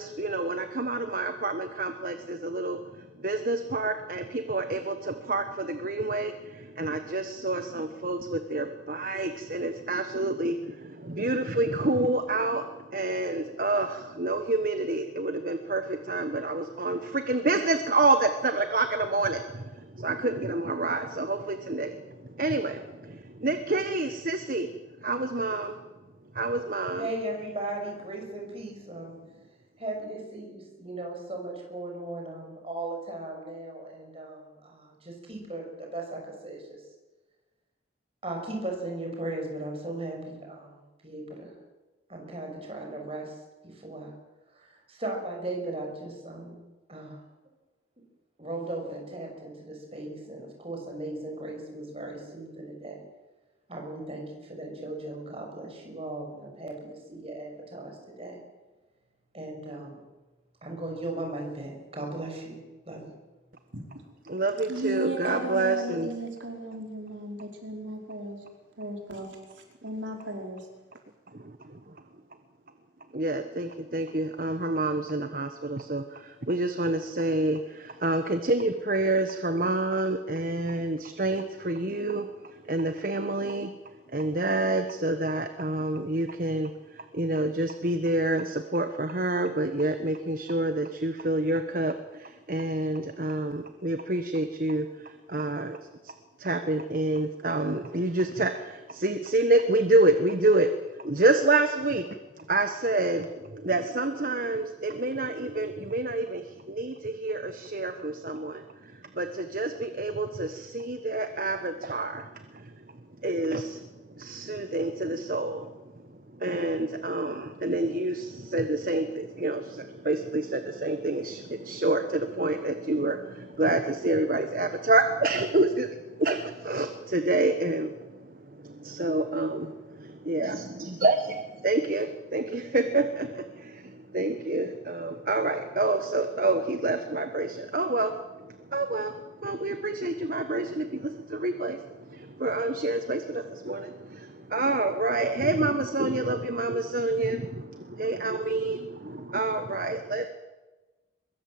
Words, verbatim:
You know, when I come out of my apartment complex, there's a little business park, and people are able to park for the greenway. And I just saw some folks with their bikes, and it's absolutely beautifully cool out, and uh, no humidity. It would have been perfect time, but I was on freaking business calls at seven o'clock in the morning, so I couldn't get on my ride. So hopefully today. Anyway, Nick Cage, Sissy, how was mom? How was mom? Hey everybody, grace and peace. Um, happy to see you. You know, so much going on um, all the time now, and um, uh, just keep her. The best I can say is just uh, keep us in your prayers. But I'm so happy to um, be able to. I'm kind of trying to rest before I start my day, but I just um uh, rolled over and tapped into the space, and of course, Amazing Grace was very soothing today. I really thank you for that, JoJo. God bless you all. I'm happy to see your avatars today. And um, I'm going to yield my mic back. God bless you. Love you. Love you too. Yeah, God bless. And it's going on your mom, but you're in my prayers. Prayers, girl. In my prayers. Yeah, thank you, thank you. Um, her mom's in the hospital, so we just want to say um, continued prayers for mom and strength for you and the family and dad, so that um, you can, you know, just be there and support for her, but yet making sure that you fill your cup. And um, we appreciate you uh, tapping in. Um, you just tap. See, see, Nick, we do it. We do it. Just last week, I said that sometimes it may not even, you may not even need to hear a share from someone, but to just be able to see their avatar is soothing to the soul. And um, and then you said the same thing, you know, basically said the same thing. It's short, to the point that you were glad to see everybody's avatar today. And so, um, yeah. Thank you, thank you, thank you. Um, all right. Oh, so oh, he left vibration. Oh well, oh well. Well, we appreciate your vibration if you listen to the replays for um, sharing space with us this morning. All right. Hey, Mama Sonia. Love you, Mama Sonia. Hey, Almeen. All right. Let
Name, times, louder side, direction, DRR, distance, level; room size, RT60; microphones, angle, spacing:
voice 1, 0.0-22.0 22.3-24.7 25.0-25.7 26.3-27.1 64.2-66.1 71.3-71.5 73.1-83.7 84.1-95.8 96.0-96.1 96.4-100.7 101.0-102.1 102.4-112.7 113.2-113.9 114.2-115.8 116.3-150.3, right 2 dB, 45° right, 8 dB, 1.2 m, -28 dB
voice 2, 27.0-29.1 29.8-36.8 38.2-41.5 42.1-43.4 43.6-44.1 44.5-46.6 46.9-47.2 48.4-53.0 53.7-58.4 59.3-60.0 60.6-62.6 62.9-63.1, right 2 dB, 30° right, 2 dB, 6.2 m, -37 dB
voice 3, 64.7-68.4 68.8-69.4 69.8-70.6, right 1 dB, 90° right, 2 dB, 5.1 m, -35 dB
23.5 x 22.5 x 7.8 m, 1.2 s
head